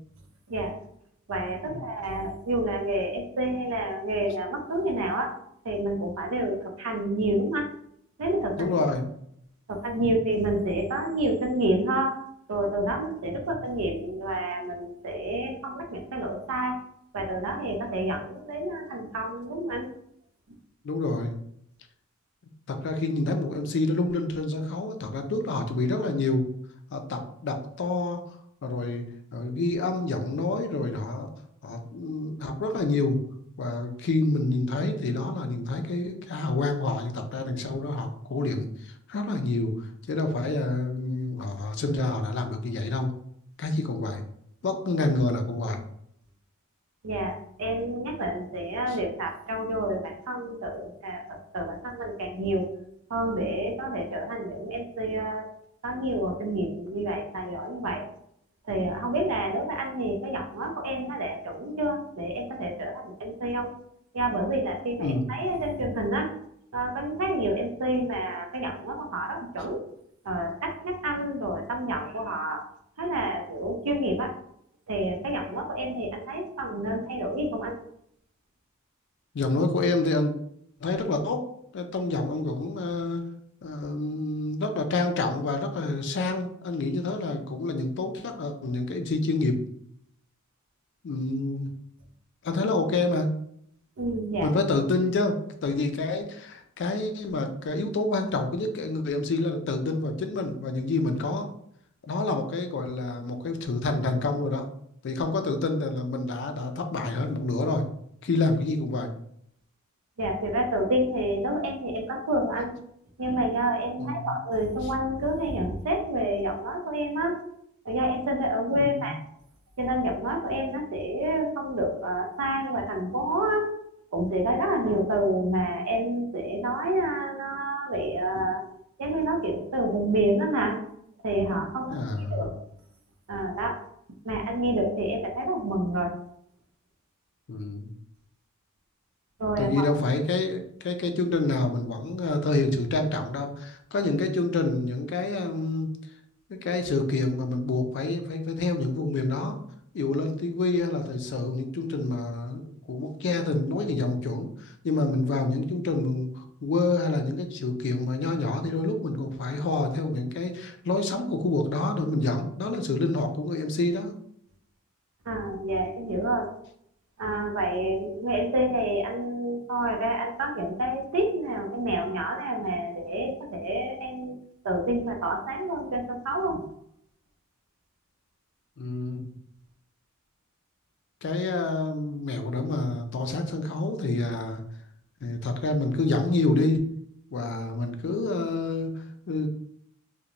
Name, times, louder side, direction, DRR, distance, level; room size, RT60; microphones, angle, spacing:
voice 1, 1.3-5.4 5.6-7.7 8.2-8.7 9.7-16.8 17.1-19.9 47.0-52.7 53.1-55.5 55.8-58.0 58.7-63.7 64.1-66.4 66.7-69.8 70.2-72.6 73.0-74.4 74.9-77.7 94.0-94.5 110.2-112.7 113.2-117.4 117.8-119.2 119.8-123.8 124.1-128.7 129.0-130.8 131.2-132.0 132.3-132.6 133.3-133.8 134.2-136.1 139.4-139.9 165.3-166.5 167.2-174.4 174.6-176.6, right 1 dB, 80° right, 4 dB, 0.5 m, -28 dB
voice 2, 8.6-9.1 10.0-10.1 20.8-21.4 22.7-26.4 26.9-28.2 28.6-29.1 29.3-31.3 31.6-33.2 33.6-43.1 43.6-44.2 44.6-45.8 48.9-49.0 65.0-65.3 79.3-80.3 80.8-81.4 81.7-83.2 83.6-89.6 91.0-91.7 92.4-93.3 94.4-101.5 102.0-104.7 105.0-107.8 108.2-109.1 114.0-114.4 118.8-119.1 131.9-132.5 137.5-137.9 139.6-145.9 146.5-149.6 149.9-152.6 152.9-164.1 178.8-179.3 181.2-184.6 185.2-186.8 187.3-189.5, left 2 dB, 55° left, 6 dB, 0.4 m, -28 dB
2.9 x 2.1 x 2.5 m, 0.69 s
head